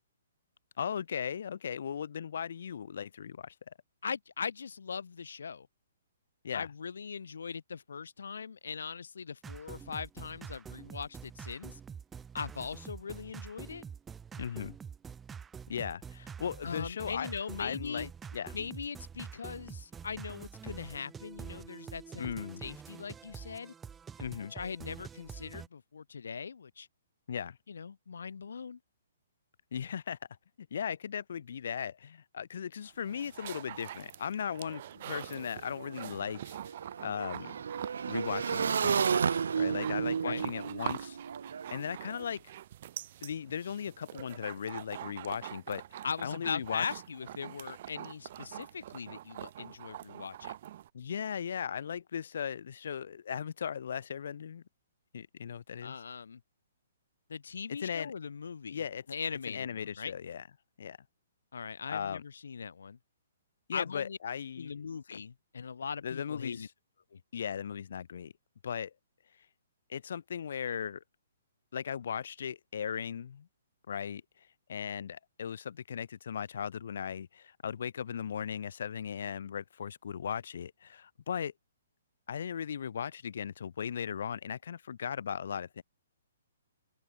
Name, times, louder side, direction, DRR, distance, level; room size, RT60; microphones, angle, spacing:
voice 1, 0.8-3.5 6.4-6.7 14.4-14.8 15.7-17.3 17.6-18.6 22.2-22.6 24.2-24.5 27.3-27.6 29.7-30.2 30.7-36.6 37.0-37.5 38.1-41.2 41.7-42.4 43.2-46.8 50.9-54.6 55.1-56.0 57.8-58.1 58.7-59.0 59.5-60.4 60.8-61.0 61.9-62.2 63.7-64.8 66.0-66.7 67.3-68.3 68.6-68.9 69.9-71.0 71.7-73.5 73.9-74.2 74.7-81.5 82.3-85.8, left 8 dB, 55° left, 1.4 m, -37 dB
voice 2, 4.0-5.7 6.5-11.8 12.3-13.8 16.6-18.1 18.5-22.3 22.6-23.7 24.5-26.9 27.7-28.8 40.2-40.5 46.0-50.5 55.8-56.4 57.3-60.1 61.5-63.0 63.7-64.2 64.6-66.7 67.1-67.2, left 6 dB, 90° left, 2.3 m, -40 dB
sound 1, 9.4-25.7, right 7 dB, 5° right, 1.7 m, -46 dB
sound 2, 32.9-50.9, right 12 dB, 35° right, 1.7 m, -45 dB
Motorcycle / Engine, 34.7-34.8 35.1-42.2, right 6 dB, 70° right, 1.0 m, -33 dB
open air
hypercardioid pair, 180°, 0 cm